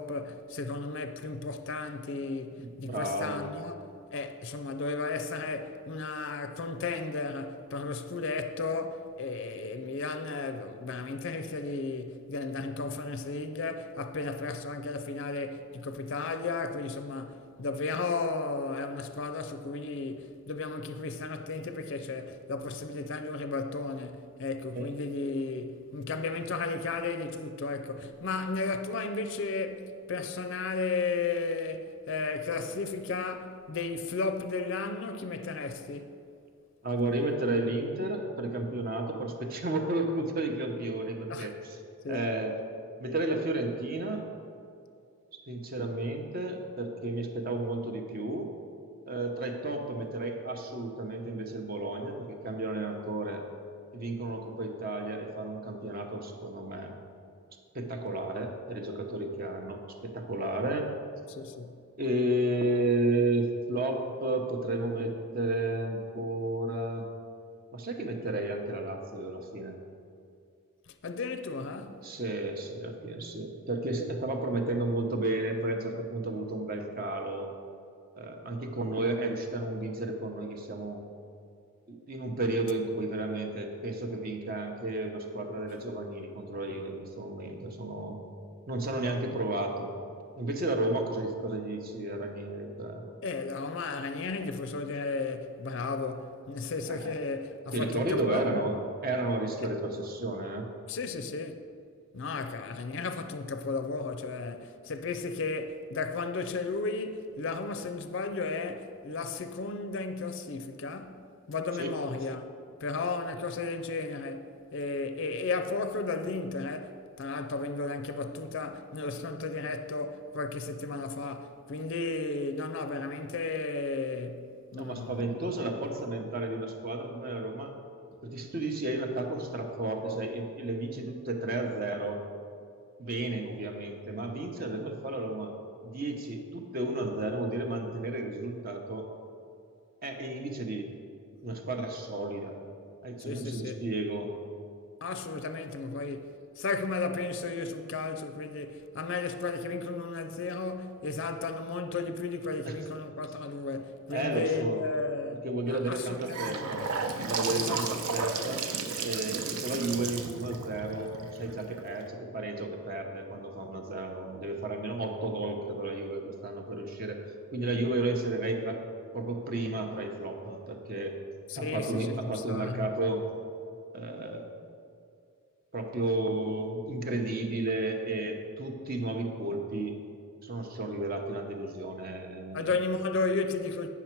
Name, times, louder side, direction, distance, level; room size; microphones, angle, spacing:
voice 1, 0.0-36.2 41.3-41.5 42.0-42.3 61.3-61.8 70.9-72.0 93.2-98.7 100.9-101.7 102.1-111.2 111.5-125.6 143.2-143.8 145.0-156.9 157.5-158.0 171.5-172.9 182.5-183.9, left 3 dB, 55° left, 0.4 m, -34 dB
voice 2, 2.6-3.4 24.7-24.9 36.8-41.8 42.1-42.5 43.0-44.2 45.5-48.5 49.1-53.4 53.9-56.9 57.7-60.9 62.0-67.0 67.7-69.8 72.0-77.5 78.2-81.0 81.9-88.2 88.7-89.9 90.4-93.1 96.9-97.1 97.7-98.7 99.0-100.7 111.8-111.9 124.8-127.7 128.2-132.2 133.0-135.5 135.8-139.1 140.0-140.9 141.4-142.6 143.0-144.3 152.7-152.8 154.1-154.8 155.4-156.8 157.2-158.6 159.0-167.2 167.5-168.8 169.1-171.2 171.6-173.2 173.9-174.5 175.7-180.0 180.4-182.7, right 2 dB, 40° right, 0.8 m, -32 dB
Gurgling / Sink (filling or washing) / Bathtub (filling or washing), 155.9-162.0, right 4 dB, 80° right, 0.6 m, -34 dB
9.4 x 5.9 x 4.5 m
head